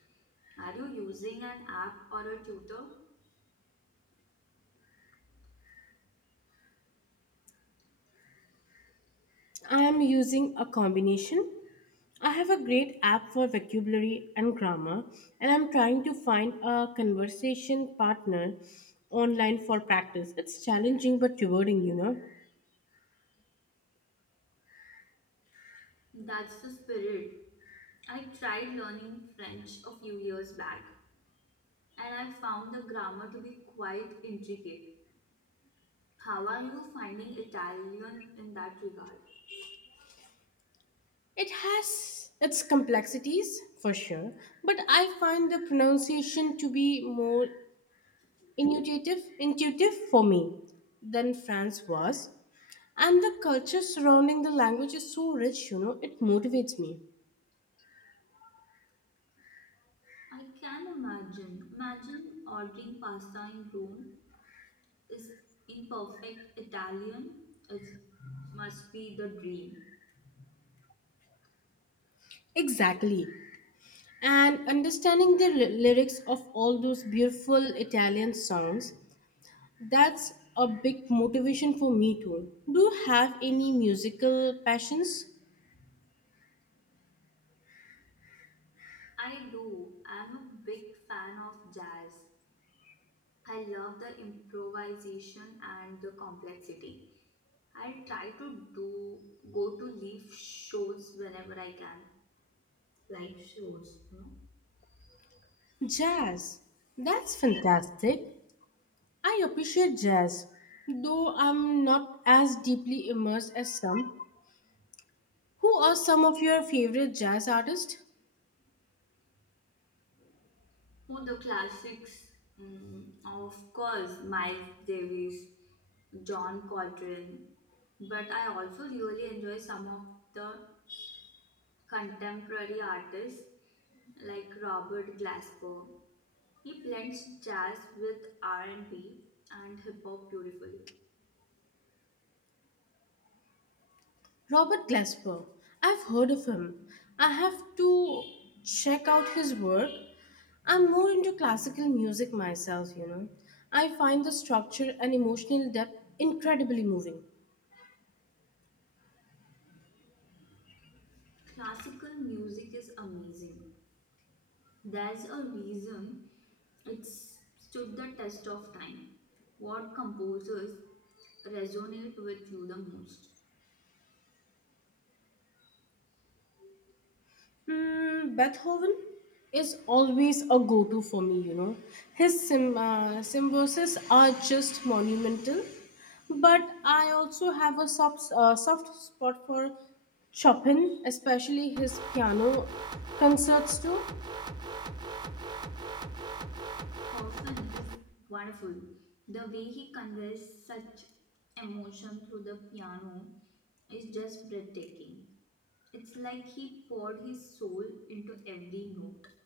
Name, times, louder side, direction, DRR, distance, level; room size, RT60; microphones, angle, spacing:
voice 1, 0.6-2.9 26.1-27.3 28.0-30.8 32.0-34.8 36.2-39.2 48.4-48.5 60.3-64.0 65.1-65.3 65.7-67.4 67.7-68.1 68.5-69.8 78.9-79.0 89.2-90.8 91.1-92.2 93.4-97.0 97.7-102.0 103.1-104.3 105.0-105.2 105.8-106.1 107.2-107.4 113.5-113.8 121.1-122.3 122.6-125.4 126.1-127.4 128.0-130.0 130.3-130.6 131.9-133.4 134.2-135.9 136.6-138.2 138.4-139.1 139.5-140.8 161.5-163.6 164.8-166.1 166.8-169.0 169.6-171.1 171.4-173.2 197.1-197.9 198.3-198.9 199.3-201.1 201.6-203.3 203.9-205.2 205.9-209.2, left 1 dB, 85° left, 3 dB, 3.6 m, -40 dB
voice 2, 9.6-11.5 12.2-15.0 15.4-18.5 19.1-20.3 20.6-22.2 39.5-39.8 41.4-44.3 44.6-47.5 48.6-50.5 51.0-52.3 53.0-57.0 68.3-68.6 72.6-73.5 74.2-78.9 79.8-85.2 88.8-89.0 105.8-106.5 107.0-108.2 109.2-110.4 110.9-114.1 115.6-118.0 130.9-131.2 144.5-145.4 145.8-146.8 147.2-148.3 148.7-150.0 150.6-153.3 153.7-155.9 156.2-157.2 177.7-179.0 179.5-185.7 186.0-188.8 189.2-189.7 190.3-192.7 193.2-194.0, left 2 dB, 50° left, 10 dB, 1.2 m, -27 dB
sound 1, 191.8-198.0, right 3 dB, 25° right, 0.7 m, -39 dB
29.5 x 13.5 x 6.7 m, 0.78 s
head